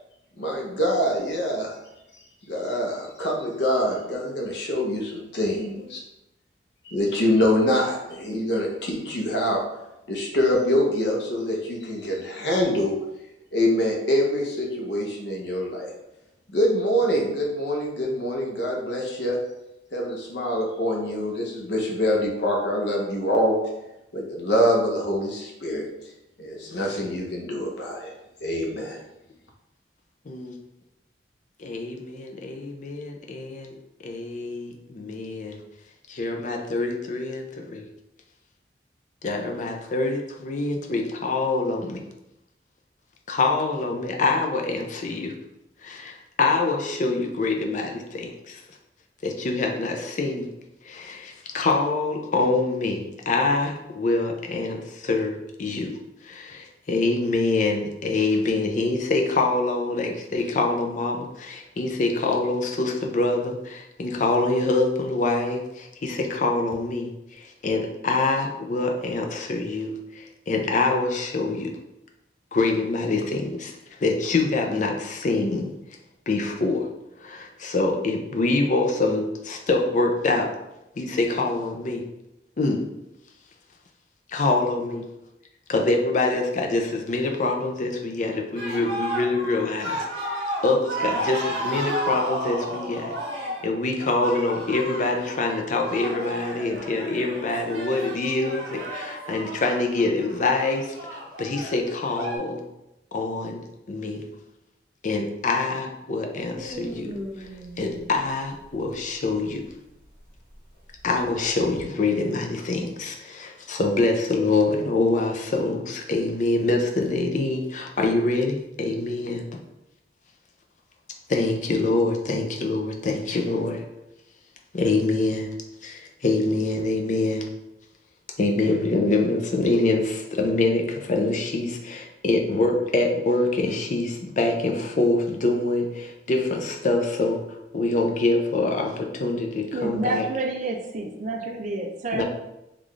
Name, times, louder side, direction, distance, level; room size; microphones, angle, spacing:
voice 1, 0.4-1.8 2.5-6.0 6.8-9.6 10.1-12.9 13.5-15.9 16.5-19.4 19.9-23.6 24.1-25.8 26.4-28.1 28.4-29.0, equal, 75° left, 0.8 m, -25 dB
voice 2, 31.6-33.8 34.0-35.6 36.1-37.8 39.2-42.0 43.3-45.3 45.8-48.6 49.2-50.5 50.8-56.0 56.2-71.8 72.5-73.7 74.0-75.7 76.3-76.9 77.2-80.5 81.0-82.0 82.6-82.8 84.3-85.1 85.7-102.6 103.1-104.3 105.0-107.5 107.8-109.6 111.0-119.5 121.3-123.8 124.7-125.5 125.8-127.4 128.4-140.3 142.1-142.2, left 3 dB, 45° left, 0.5 m, -25 dB
sound 1, 88.5-102.4, right 1 dB, 65° right, 1.0 m, -32 dB
sound 2, 106.5-111.8, equal, 25° right, 1.4 m, -40 dB
voice 3, 139.7-142.2, right 2 dB, 45° right, 0.5 m, -28 dB
3.8 x 2.4 x 3.2 m
head